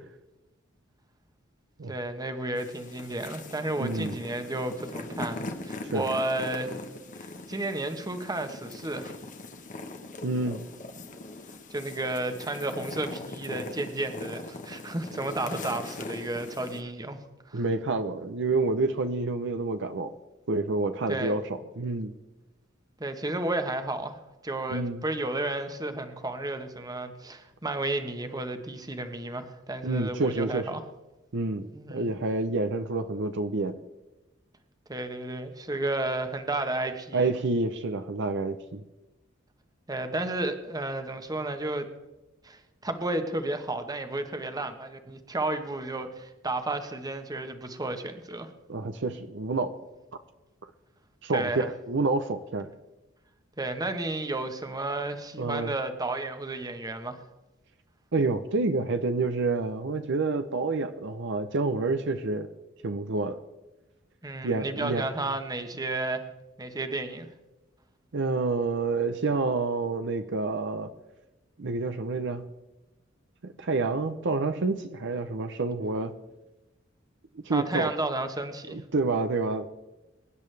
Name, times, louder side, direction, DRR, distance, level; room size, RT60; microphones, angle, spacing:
voice 1, 1.9-6.8 7.2-9.1 11.7-17.2 17.5-17.6 21.1-21.4 23.0-30.8 31.7-32.1 34.9-37.3 39.9-41.9 42.4-48.5 51.3-51.7 53.6-57.2 64.2-66.2 66.6-67.3 77.5-78.8, right 2 dB, 20° right, 8 dB, 1.1 m, -32 dB
sound 1, 2.6-16.8, left 2 dB, 40° left, 1.1 m, -41 dB
voice 2, 3.8-4.2 5.8-6.0 10.2-10.6 17.5-20.1 20.5-22.1 24.7-25.0 29.8-30.7 31.3-33.8 37.1-38.8 48.7-49.7 51.2-52.7 55.4-55.7 58.1-62.5 62.8-63.4 64.4-65.1 68.1-70.9 71.6-72.5 73.4-76.1 77.4-77.9 78.7-79.7, right 3 dB, 65° right, 9 dB, 0.7 m, -28 dB
23.5 x 10.5 x 3.3 m, 1.1 s
head